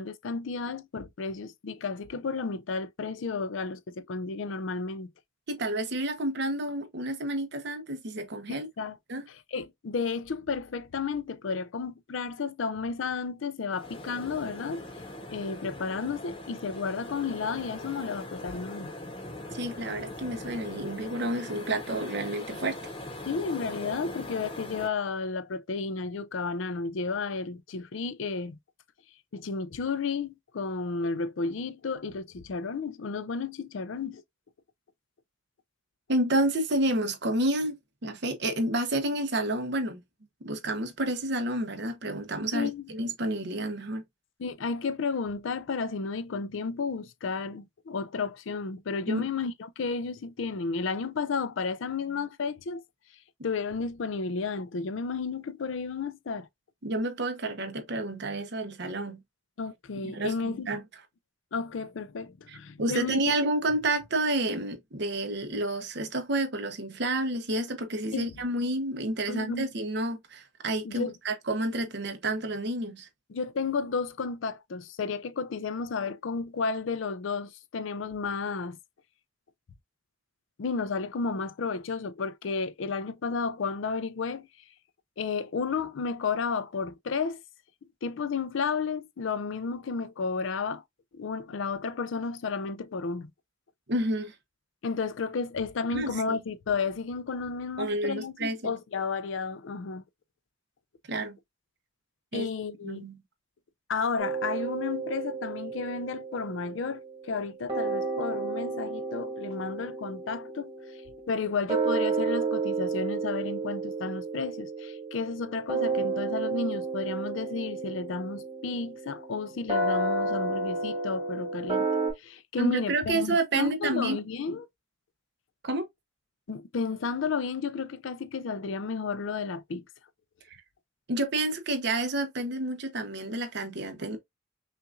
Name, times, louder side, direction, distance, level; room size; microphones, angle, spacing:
voice 1, 0.0-5.1 8.5-9.0 9.3-14.8 15.3-18.9 23.3-28.6 29.3-34.2 42.5-42.9 44.4-52.8 53.4-56.5 59.6-60.7 61.5-63.2 68.1-68.4 69.3-69.7 70.8-71.1 73.3-78.8 80.6-84.5 85.2-87.4 88.0-90.8 91.1-93.3 94.8-100.0 102.3-103.0 103.9-110.7 111.3-121.9 122.2-124.7 126.5-129.8, left 4 dB, 70° left, 0.5 m, -32 dB
voice 2, 5.5-8.7 9.1-9.2 19.5-22.9 36.1-37.8 38.0-40.0 40.4-44.0 49.1-49.2 56.8-59.2 60.1-60.3 60.7-60.8 62.5-73.1 93.9-94.3 95.9-96.4 97.8-98.7 101.1-101.4 102.3-102.5 102.8-103.2 122.6-124.2 125.6-125.9 131.1-134.2, right 1 dB, 55° right, 0.9 m, -30 dB
sound 1, 13.7-24.9, left 1 dB, 25° left, 1.0 m, -41 dB
sound 2, 104.2-107.4 107.7-122.1, right 3 dB, 25° right, 1.8 m, -32 dB
5.6 x 2.5 x 2.5 m
head